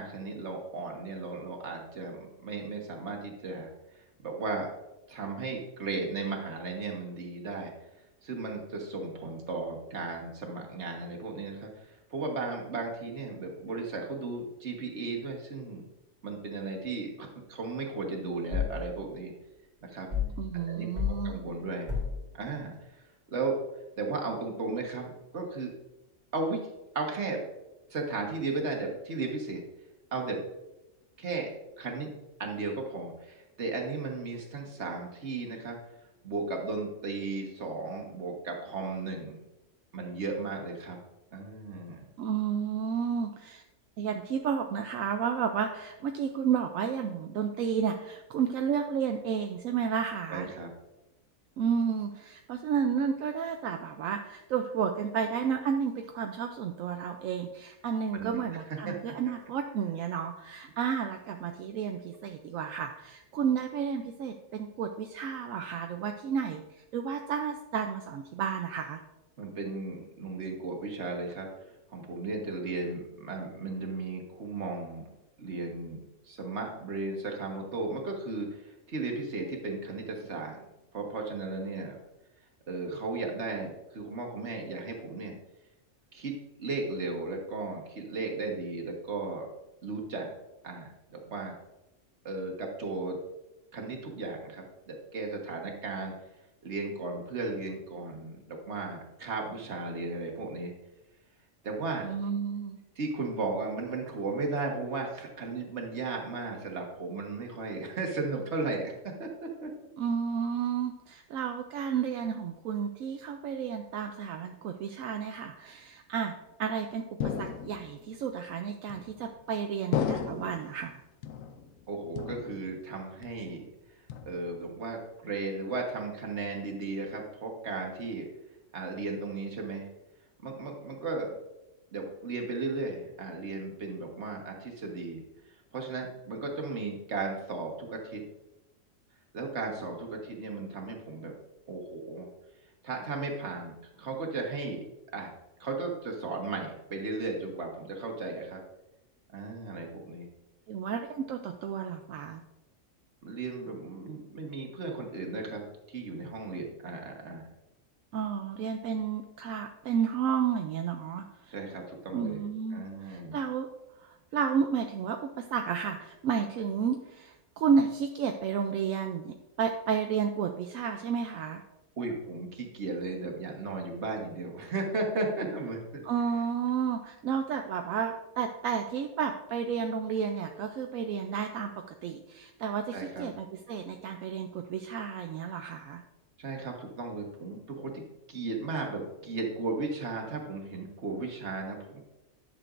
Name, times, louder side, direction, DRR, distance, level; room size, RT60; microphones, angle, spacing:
voice 1, 0.0-3.7 4.2-4.7 5.1-7.7 8.2-15.8 16.2-19.3 19.8-20.1 20.5-21.9 22.3-23.6 24.0-25.7 26.3-26.7 26.9-27.4 27.9-29.6 30.1-30.4 31.2-31.5 31.8-32.1 32.4-35.8 36.2-39.4 39.9-41.0 41.3-42.1 50.3-50.7 58.1-58.4 58.7-59.2 69.4-71.5 71.9-75.0 75.4-80.6 80.9-82.0 82.7-85.4 86.1-89.5 89.8-90.3 90.6-91.5 92.2-93.2 93.7-96.1 96.6-100.7 101.6-102.1 102.9-109.7 121.9-123.7 124.2-128.3 128.7-129.9 130.4-131.3 131.9-135.2 135.7-138.3 139.3-141.3 141.7-142.3 142.8-144.8 145.1-145.3 145.6-148.6 149.3-150.3 153.2-155.6 155.9-157.5 161.5-162.4 162.7-163.4 172.0-176.0 182.9-183.3 186.4-192.0, right 3 dB, 55° right, 1 dB, 1.6 m, -35 dB
sound 1, 18.5-18.8 20.1-20.4 20.9-21.2 21.9-22.2, left 7 dB, 35° right, 2.2 m, -30 dB
voice 2, 20.4-21.4 42.2-43.6 44.0-50.5 51.6-69.0 102.0-102.8 110.0-121.0 150.7-152.4 158.1-161.5 162.1-163.7 164.0-171.6 176.0-186.0, right 7 dB, 80° right, 5 dB, 1.0 m, -32 dB
sound 2, 117.2-118.1 118.9-119.4 119.9-120.7 121.2-121.8 122.2-122.9 123.2-123.7 124.1-124.7, left 8 dB, 75° left, 1.0 m, -34 dB
11.0 x 6.7 x 2.5 m, 0.96 s
omnidirectional pair, 1.4 m